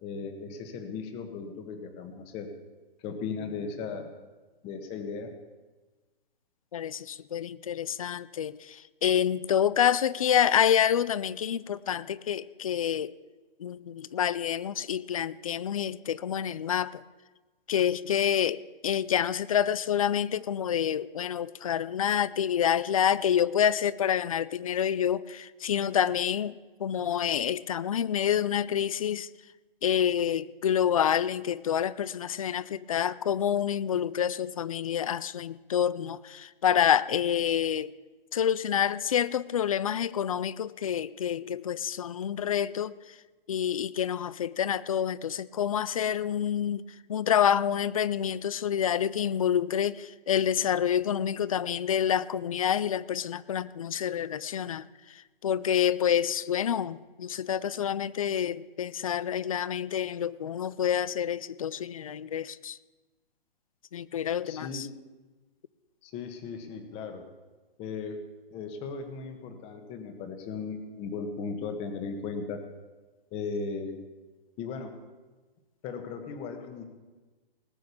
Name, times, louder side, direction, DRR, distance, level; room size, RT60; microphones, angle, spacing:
voice 1, 0.0-2.5 3.0-4.1 4.6-5.3 64.4-64.9 66.0-67.3 67.8-68.2 68.5-72.6 73.3-74.0 74.6-74.9 75.8-76.9, left 5 dB, 20° left, 7 dB, 1.4 m, -37 dB
voice 2, 6.7-13.1 13.6-17.0 17.7-29.3 29.8-37.9 38.3-43.2 43.5-46.8 47.1-62.8 63.9-64.9, left 9 dB, 35° left, 19 dB, 0.4 m, -28 dB
19.0 x 6.5 x 8.4 m, 1.2 s
hypercardioid pair, 155°, 29 cm